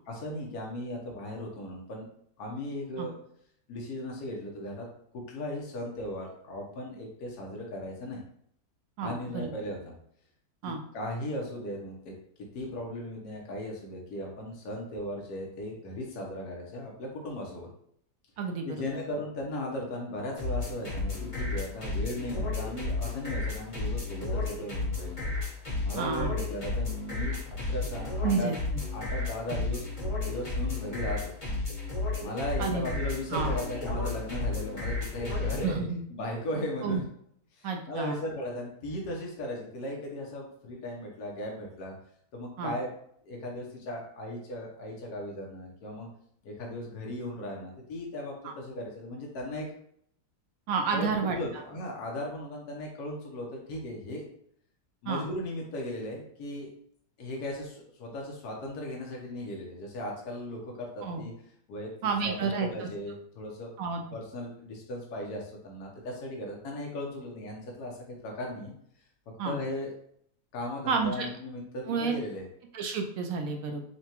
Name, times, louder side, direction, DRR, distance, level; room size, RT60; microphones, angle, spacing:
voice 1, 0.1-2.0 2.4-3.1 3.7-4.9 5.1-8.2 9.0-9.9 10.9-12.1 12.5-17.7 18.6-25.2 25.8-27.4 27.6-28.5 28.9-29.9 30.2-31.3 32.2-35.8 36.1-37.0 37.5-41.9 42.3-42.9 43.2-46.1 46.4-49.7 50.9-54.2 55.0-56.7 57.2-61.3 61.7-61.9 62.2-63.8 64.1-68.7 69.4-69.9 70.5-72.5, left 1 dB, 70° left, -1 dB, 1.3 m, -37 dB
voice 2, 9.0-9.5 10.6-10.8 18.4-18.7 25.9-26.3 28.2-28.6 32.6-32.8 33.3-33.5 35.6-36.0 36.8-37.0 37.6-38.2 42.6-42.7 48.4-48.5 50.7-51.4 55.1-55.2 61.0-61.2 62.0-62.9 63.8-64.0 69.4-69.6 70.9-71.3 71.9-72.1 72.7-73.8, right 5 dB, 70° right, 4 dB, 0.9 m, -30 dB
sound 1, 20.4-35.7, left 3 dB, 25° left, 0.9 m, -32 dB
5.8 x 2.2 x 2.9 m, 0.68 s
omnidirectional pair, 1.7 m